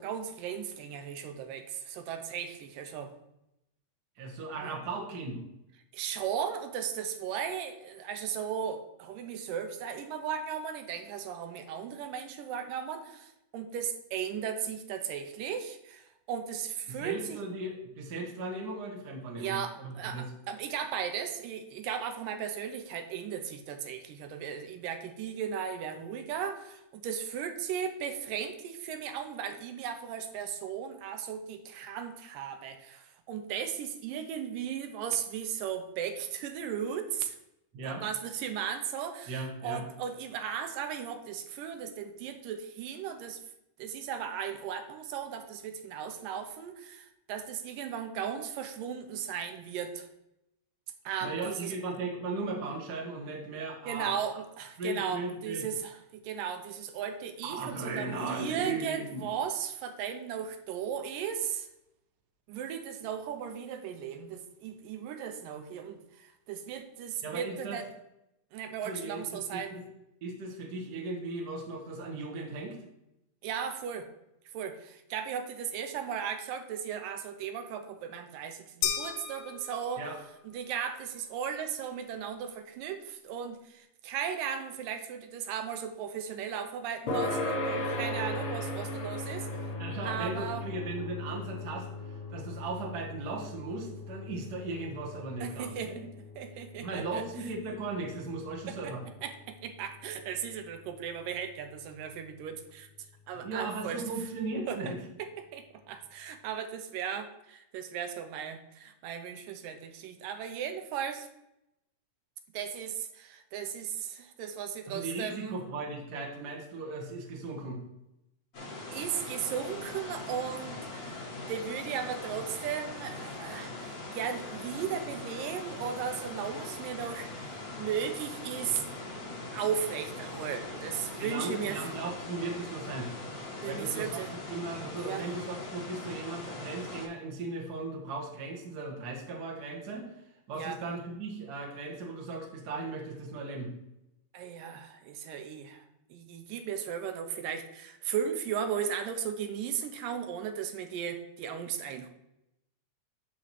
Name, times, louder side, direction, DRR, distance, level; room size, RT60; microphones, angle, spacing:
voice 1, 0.0-3.1 4.6-4.8 5.9-17.4 19.4-37.4 37.8-43.4 43.8-50.1 51.1-51.8 53.9-61.7 62.5-67.8 68.5-69.8 73.4-74.1 74.5-80.1 80.5-89.7 90.0-90.6 95.4-96.0 96.4-97.2 98.7-98.9 99.2-102.9 103.3-104.0 104.7-104.8 105.2-111.3 112.5-115.6 118.9-128.8 129.5-131.8 133.6-134.3 135.0-135.2 140.6-140.8 144.3-145.8 146.1-152.1, right 8 dB, 85° right, 8 dB, 2.3 m, -36 dB
voice 2, 4.2-5.4 16.9-20.3 37.7-38.0 39.3-39.8 51.2-54.2 54.8-55.7 57.4-59.2 67.2-67.8 68.8-69.8 70.2-72.8 80.0-80.2 89.8-96.0 96.5-99.0 103.4-105.0 114.9-117.8 131.1-133.1 133.6-143.7, right 3 dB, 65° right, -1 dB, 0.9 m, -37 dB
sound 1, 78.8-80.3, left 8 dB, 85° left, 2.4 m, -34 dB
sound 2, 87.1-102.0, left 2 dB, 65° left, 2.1 m, -38 dB
sound 3, 118.5-137.1, left 2 dB, 45° left, 1.1 m, -41 dB
12.5 x 4.1 x 3.1 m, 0.86 s
omnidirectional pair, 3.9 m